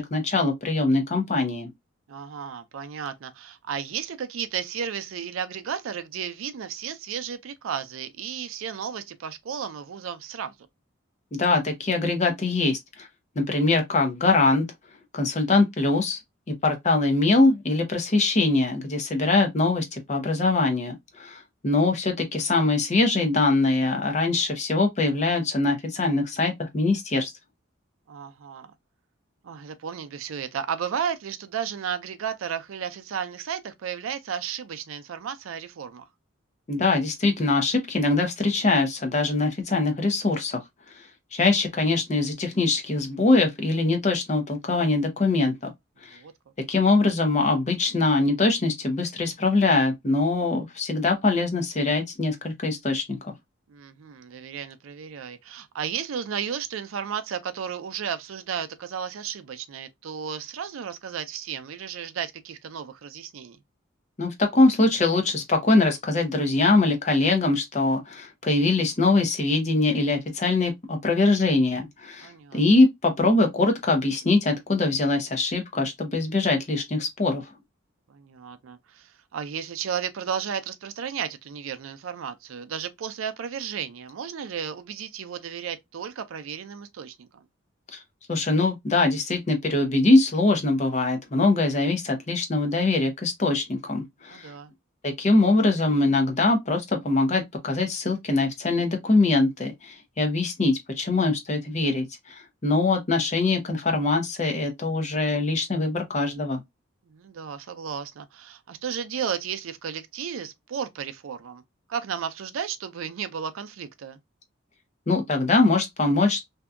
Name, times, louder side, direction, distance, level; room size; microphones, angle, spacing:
voice 1, 0.0-1.7 11.3-13.1 13.4-14.7 15.1-16.2 16.6-27.3 36.7-40.6 41.3-45.7 46.0-46.2 46.7-53.3 64.2-77.4 87.9-88.0 88.3-94.5 95.0-106.6 115.1-116.4, left 3 dB, 35° left, 0.6 m, -23 dB
voice 2, 2.1-10.5 28.1-28.7 29.4-36.0 46.1-46.3 53.7-63.6 72.2-72.6 78.1-87.4 94.3-94.7 107.1-111.6 111.9-114.2, right 7 dB, 80° right, 0.4 m, -33 dB
2.6 x 2.2 x 2.3 m
head